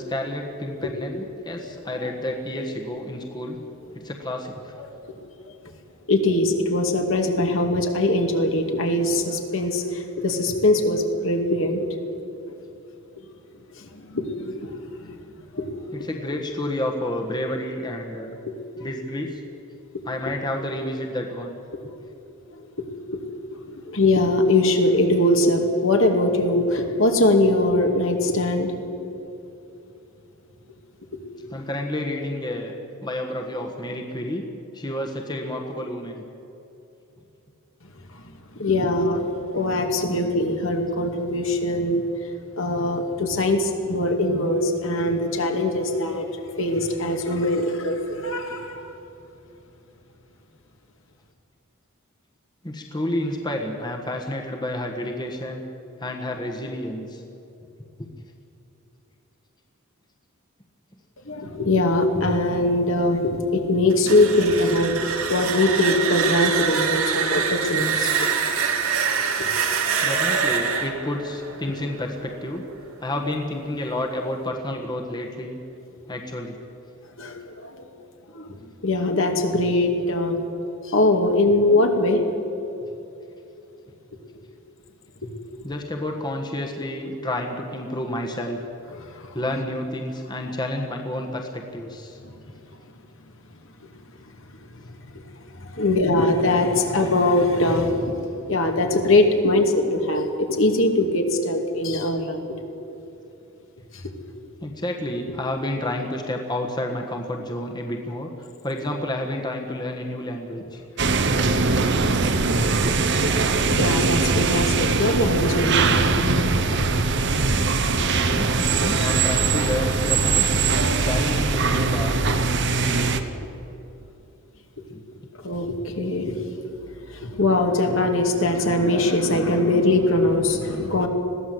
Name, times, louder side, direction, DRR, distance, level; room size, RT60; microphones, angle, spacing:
voice 1, 0.0-3.6 3.9-4.8 15.9-18.4 18.8-19.4 20.0-21.6 31.5-32.8 33.0-34.4 34.7-36.3 52.6-55.6 56.0-57.2 58.0-58.1 64.0-64.1 70.0-72.6 73.0-75.6 76.1-76.6 85.6-88.6 89.1-92.2 104.6-110.8 118.3-120.6 120.8-122.2 122.8-123.3 124.9-125.0, left 1 dB, 20° left, 2 dB, 1.5 m, -30 dB
voice 2, 6.1-11.9 13.8-14.7 15.0-15.2 15.6-16.0 22.5-22.9 23.7-28.7 38.5-39.2 39.5-42.0 42.6-46.3 46.6-48.9 61.3-68.1 69.0-69.1 69.4-69.6 77.2-77.9 78.3-78.5 78.8-80.4 80.8-82.3 95.1-95.2 95.6-98.1 98.5-102.6 111.4-111.6 112.6-112.7 113.7-116.3 125.4-126.4 127.1-131.1, left 1 dB, 65° left, 4 dB, 2.4 m, -22 dB
sound 1, 63.9-72.7, right 6 dB, 80° right, 1.9 m, -25 dB
sound 2, 111.0-123.2, right 3 dB, 55° right, 1.2 m, -21 dB
21.0 x 15.5 x 8.0 m, 3.0 s
head